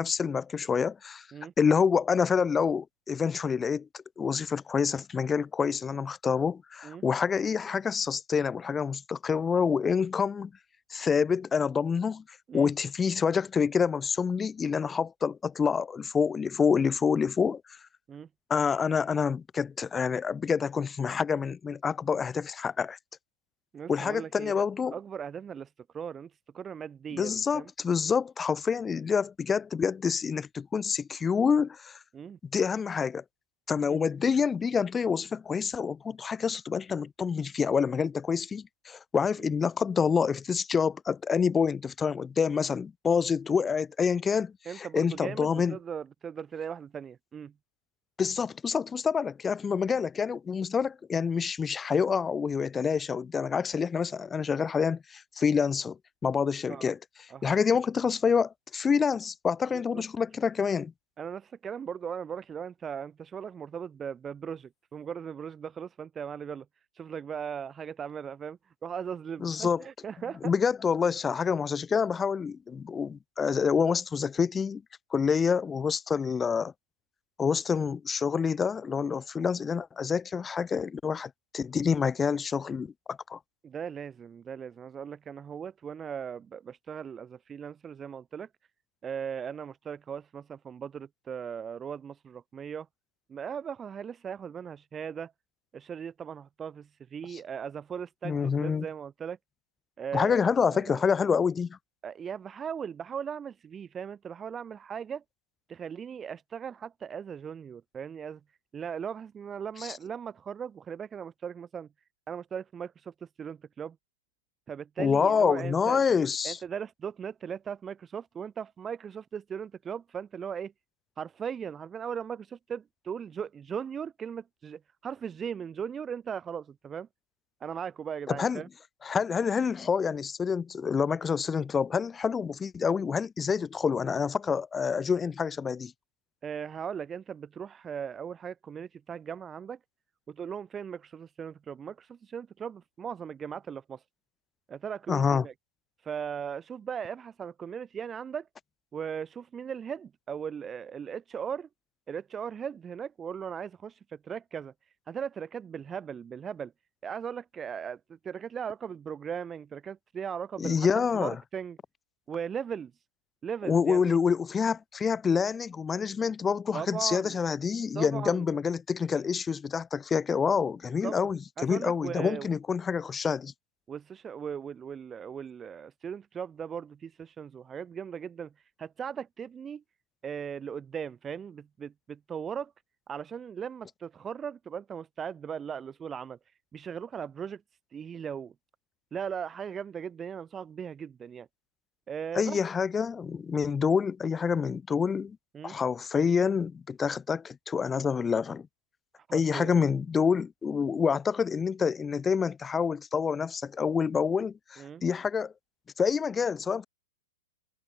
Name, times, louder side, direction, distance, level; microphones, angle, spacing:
voice 1, 0.0-1.3 1.6-10.5 10.9-12.2 12.5-17.6 18.5-23.0 23.9-24.9 27.1-32.0 32.5-33.2 33.7-45.8 48.2-57.0 57.4-60.9 69.4-69.8 70.4-74.8 75.1-76.7 77.4-83.4 98.2-98.9 100.1-101.8 109.8-110.0 115.0-116.6 128.3-128.6 129.0-135.9 145.1-145.4 160.6-161.4 163.6-173.5 192.3-195.4 195.6-198.7 199.3-205.5 206.0-206.9, left 6 dB, 10° left, 0.7 m, -27 dB
voice 2, 23.7-24.6 24.9-27.7 32.1-32.4 33.9-34.0 44.6-47.5 56.7-56.9 57.3-57.6 59.7-60.0 61.2-66.6 66.9-70.5 83.6-88.5 89.0-92.9 93.3-95.3 95.7-99.4 100.0-101.1 102.0-105.2 105.7-108.4 108.7-111.9 112.3-113.9 114.7-116.0 116.4-120.7 121.2-127.1 127.6-128.7 136.4-139.8 140.3-144.0 144.7-145.5 146.0-148.5 148.9-151.7 152.1-154.7 155.1-156.7 157.0-161.8 162.3-162.9 163.4-164.2 166.7-167.4 167.9-168.4 171.0-171.3 171.6-172.5 173.9-179.8 180.2-182.7 183.1-187.6 187.9-188.5 189.1-191.5 192.1-192.6 195.5-195.8 199.2-199.8 204.8-205.0, right 7 dB, 10° right, 1.5 m, -38 dB
hypercardioid pair, 180°, 0 cm